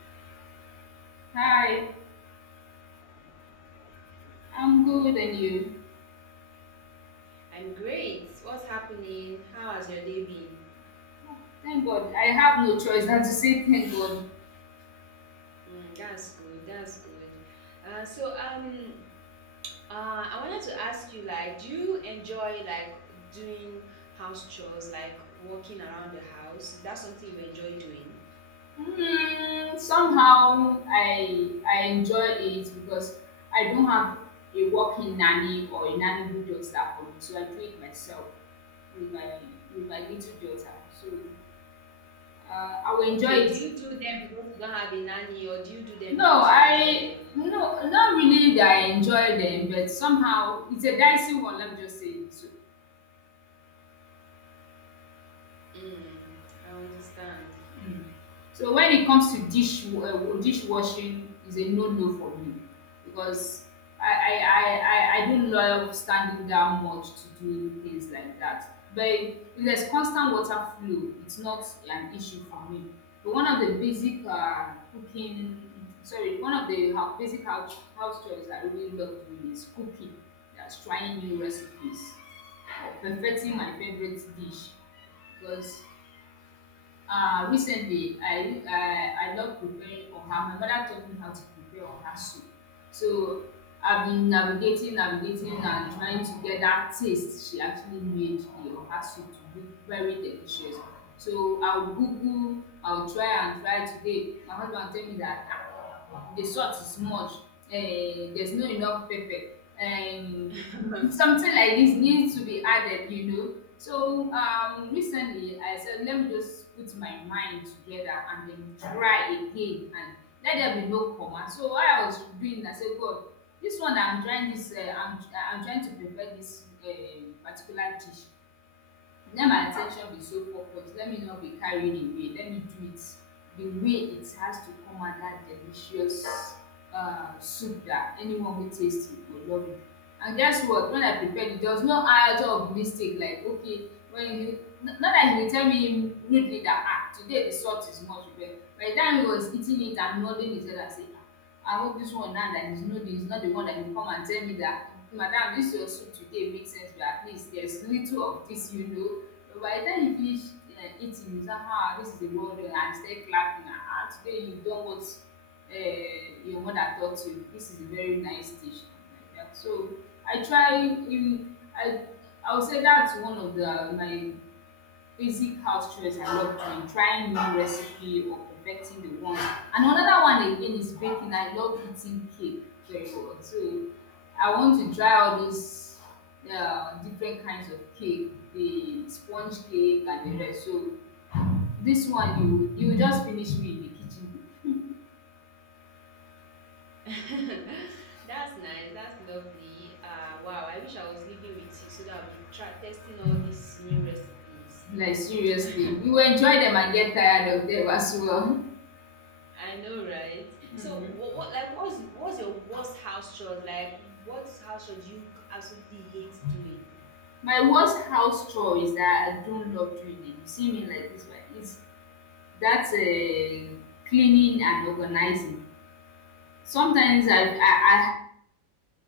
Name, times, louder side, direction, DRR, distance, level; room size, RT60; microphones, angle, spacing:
voice 1, 1.3-1.8 4.5-5.7 11.6-14.2 28.9-32.6 32.9-33.1 33.5-34.2 34.5-37.7 39.0-39.3 39.7-40.6 42.5-43.5 46.1-47.1 47.3-52.1 57.8-58.0 58.6-62.5 63.2-63.4 64.0-67.0 67.4-68.6 68.9-69.3 69.6-71.0 71.4-72.0 72.5-72.8 73.3-74.7 75.1-75.5 76.1-77.6 78.0-79.5 80.6-81.5 81.8-81.9 82.7-84.5 85.4-85.6 87.1-89.5 89.8-90.0 90.3-91.3 91.8-92.3 93.0-93.3 93.8-99.1 99.9-100.8 101.3-102.5 102.8-104.2 104.5-105.9 106.1-107.3 107.7-109.4 109.8-110.5 110.8-113.5 113.9-116.5 117.0-117.6 117.9-120.0 120.4-123.2 123.6-125.8 126.2-126.3 127.0-127.1 127.7-127.9 129.3-130.6 131.0-131.4 131.6-132.6 133.6-134.0 134.4-134.6 135.0-135.4 135.9-136.5 136.9-137.3 137.6-138.9 139.3-139.6 140.2-143.8 144.1-144.5 144.8-147.0 147.3-147.8 148.1-148.5 148.8-150.9 151.7-154.8 155.1-155.9 156.3-156.5 157.0-158.3 158.7-159.1 159.6-160.4 160.8-160.9 161.3-165.0 165.7-167.3 167.8-168.5 169.6-169.9 170.3-171.4 171.7-172.0 172.4-174.2 175.2-178.4 178.7-181.8 182.0-182.5 182.9-183.8 184.4-185.6 186.5-186.9 187.2-187.6 188.0-188.2 188.5-190.8 191.3-193.8 194.2-194.3 194.6-194.8 203.2-203.4 203.9-204.1 204.9-208.5 210.7-211.1 216.4-216.5 217.4-220.1 220.6-221.0 221.5-221.6 222.6-223.7 224.1-225.6 226.7-228.1, left 6 dB, 85° left, 5 dB, 1.4 m, -26 dB
voice 2, 7.5-10.5 15.7-19.0 19.6-28.2 43.1-47.2 55.7-56.3 56.6-57.5 110.5-111.1 197.0-204.2 204.5-204.8 205.6-206.0 209.5-216.8, right 3 dB, 60° right, 0 dB, 1.4 m, -38 dB
3.6 x 3.5 x 3.5 m, 0.62 s
omnidirectional pair, 2.0 m